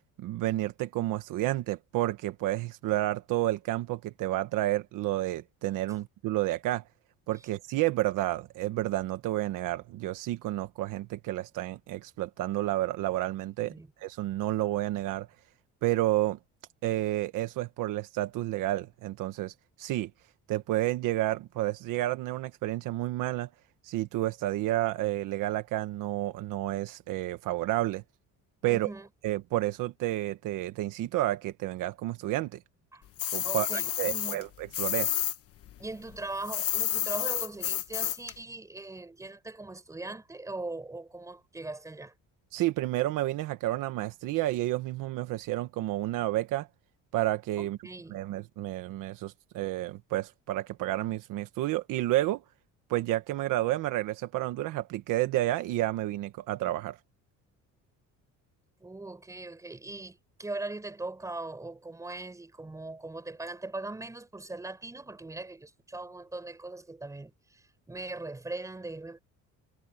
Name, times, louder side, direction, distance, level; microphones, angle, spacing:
voice 1, 0.2-6.8 7.3-13.7 14.0-15.3 15.8-16.4 16.8-20.1 20.5-23.5 23.8-28.0 28.6-28.9 29.2-32.6 33.3-34.5 34.8-35.2 42.5-46.7 47.1-47.8 48.1-52.4 52.9-57.0, right 15 dB, 75° right, 1.4 m, -30 dB
voice 2, 28.7-29.1 32.9-33.0 33.4-34.4 35.8-42.1 47.6-48.2 58.8-69.2, right 2 dB, 10° right, 6.5 m, -40 dB
sound 1, 33.2-35.4 35.6-38.3, left 11 dB, 45° left, 1.3 m, -30 dB
cardioid pair, 170°, 32 cm